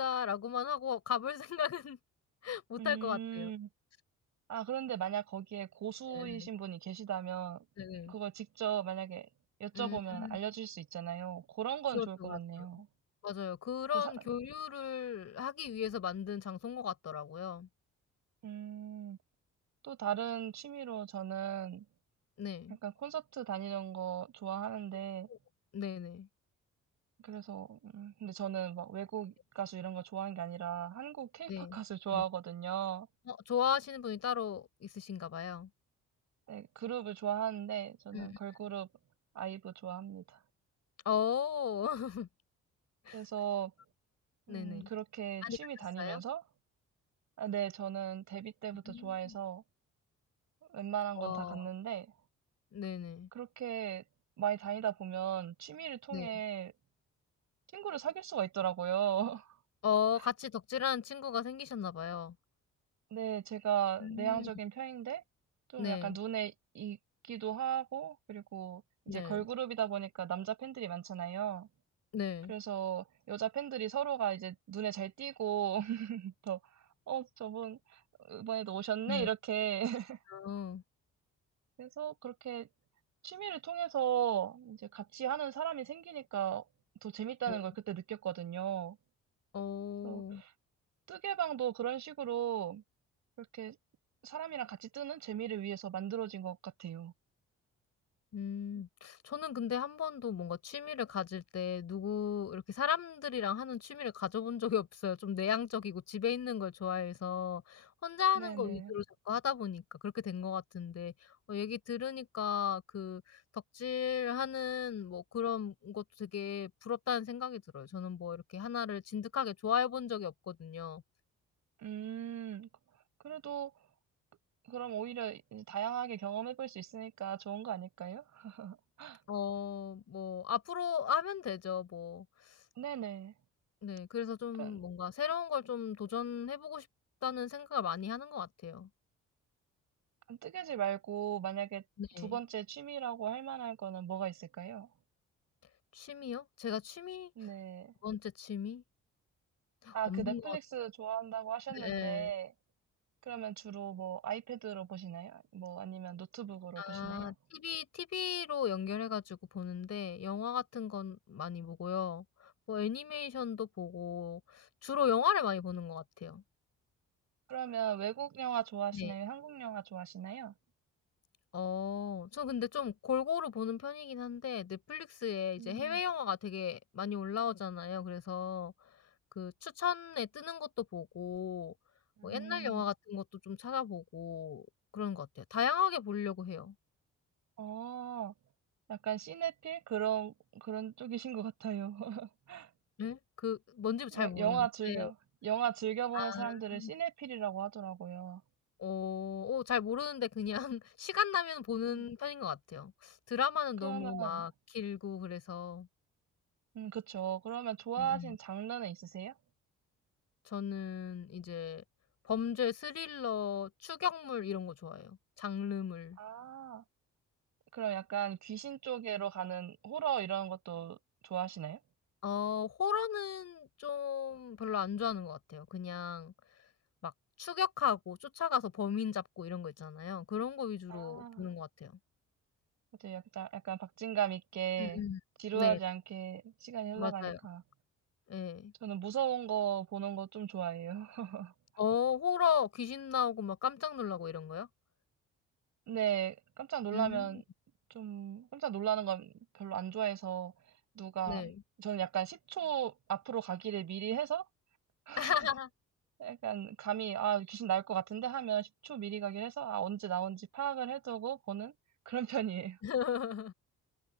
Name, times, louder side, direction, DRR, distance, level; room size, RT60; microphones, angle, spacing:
voice 1, 0.0-2.0 2.4-3.5 6.1-6.5 7.8-8.1 9.7-10.4 11.9-12.4 13.2-17.7 22.4-22.8 25.3-25.4 25.7-26.3 31.5-31.8 32.1-32.2 33.3-35.7 38.1-38.4 41.0-42.3 43.1-43.2 44.5-44.9 45.4-45.6 46.0-46.2 48.9-49.3 51.2-51.7 52.7-53.3 56.1-56.3 59.8-62.3 64.0-64.5 65.8-66.2 69.1-69.4 72.1-72.5 79.1-79.3 80.3-80.8 87.5-87.6 89.5-90.4 98.3-121.0 129.3-132.6 133.8-136.9 137.2-138.9 142.0-142.4 145.9-147.5 148.0-148.8 149.8-150.6 151.7-152.3 156.8-166.4 168.9-169.1 171.5-178.7 179.4-181.7 182.2-184.7 184.9-186.7 193.0-195.1 196.1-196.9 198.8-205.9 208.0-208.3 210.5-211.8 212.2-216.2 222.2-226.3 227.0-227.1 227.4-231.9 234.8-235.2 235.5-235.8 237.0-237.4 238.3-238.7 241.8-244.7 246.9-247.4 251.3-251.6 255.2-255.7 262.8-263.5, left 8 dB, 55° left, 6.0 m, -36 dB
voice 2, 2.8-3.7 4.5-7.6 8.0-9.3 9.6-12.9 13.9-14.1 18.4-19.2 19.8-21.8 22.8-25.3 27.2-33.1 36.5-38.9 39.3-40.4 43.1-43.7 44.5-46.4 47.4-49.6 50.7-52.1 53.3-54.0 54.4-56.7 57.7-59.6 63.1-65.2 65.7-67.0 67.2-71.7 72.5-78.0 78.3-80.2 81.8-82.7 83.2-86.6 87.0-89.0 90.0-90.5 91.1-92.8 93.4-93.8 94.2-97.1 108.4-109.0 121.8-122.7 123.2-123.7 124.7-129.2 132.8-133.3 134.6-134.8 140.3-141.8 142.2-144.9 147.4-147.9 149.9-152.5 153.3-157.3 167.5-170.5 175.6-176.0 182.2-182.8 187.6-188.3 188.9-192.7 194.1-195.1 195.4-198.4 201.9-202.0 203.8-204.4 206.7-209.3 216.2-216.8 217.7-221.0 221.2-221.8 230.9-231.4 233.0-235.0 235.4-237.6 238.8-241.5 245.9-247.4 247.9-250.5 251.0-251.5 251.8-254.5 255.1-255.4 256.2-261.7 262.1-262.8, right 10 dB, 70° right, 7.4 m, -37 dB
open air
cardioid pair, 90°, 30 cm